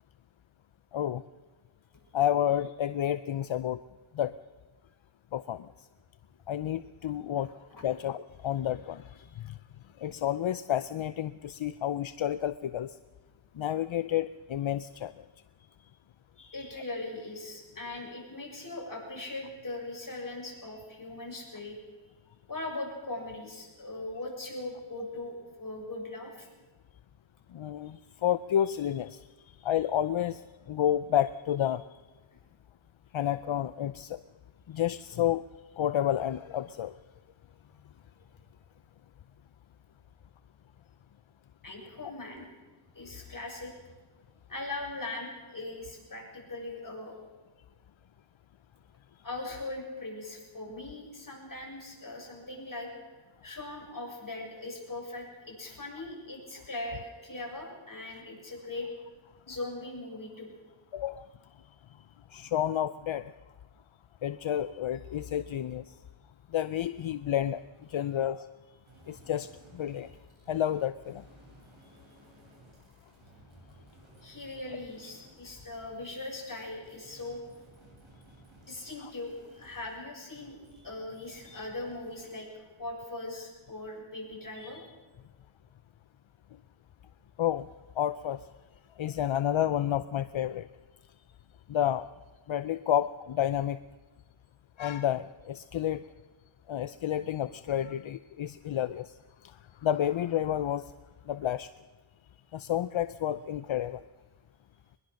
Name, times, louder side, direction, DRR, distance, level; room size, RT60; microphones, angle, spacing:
voice 1, 2.1-3.8 4.1-4.3 5.3-5.7 6.5-7.5 7.8-9.6 10.0-13.0 13.6-15.3 27.5-29.2 29.6-30.4 30.7-31.8 33.1-34.2 34.7-35.4 35.8-36.9 60.9-61.2 62.3-63.2 64.2-65.9 66.5-67.6 67.9-68.5 69.1-70.1 70.5-71.2 79.0-79.1 87.4-87.7 88.0-88.4 89.0-90.7 91.7-92.1 92.5-93.8 94.8-96.0 96.7-99.1 99.4-99.6 99.8-100.9 101.3-101.7 102.5-104.0, left 11 dB, 80° left, 13 dB, 0.6 m, -30 dB
voice 2, 16.4-21.8 22.5-26.5 41.6-42.5 42.9-43.7 44.5-47.2 49.2-52.9 53.4-58.9 59.5-60.5 74.2-77.4 78.7-82.5 82.8-84.9, left 2 dB, 45° left, 0 dB, 7.4 m, -40 dB
sound 1, 68.8-80.8 81.1-82.5, right 3 dB, 85° right, 7.5 m, -58 dB
22.5 x 21.0 x 6.4 m, 1.3 s
wide cardioid pair, 75°, 46 cm